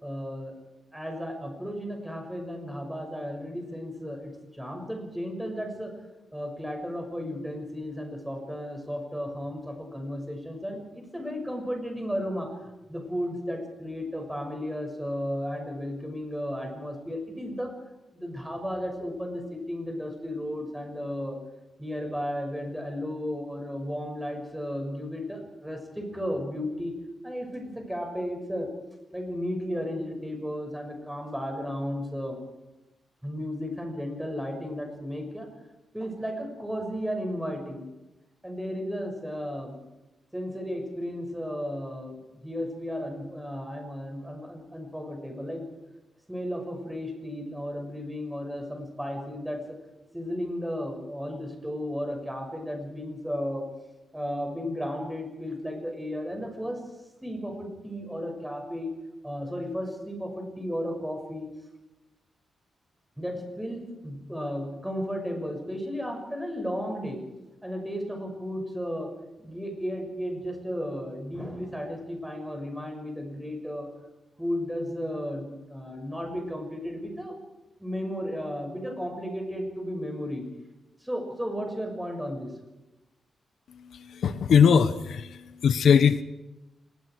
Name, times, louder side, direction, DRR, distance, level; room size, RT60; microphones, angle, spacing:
voice 1, 0.0-0.5 0.9-5.9 6.3-12.5 12.9-17.7 18.1-21.4 21.8-26.9 27.2-28.7 29.1-32.4 33.2-35.5 35.9-37.9 38.4-39.8 40.3-45.7 46.3-49.8 50.1-53.7 54.1-56.8 57.2-58.9 59.2-61.5 63.2-67.2 67.6-69.1 69.4-73.9 74.4-77.3 77.8-80.5 81.0-82.5, equal, 5° right, 3 dB, 6.3 m, -34 dB
voice 2, 83.9-86.2, left 7 dB, 75° left, 12 dB, 1.1 m, -21 dB
29.0 x 20.0 x 4.8 m, 1.0 s
wide cardioid pair, 135°, 0 cm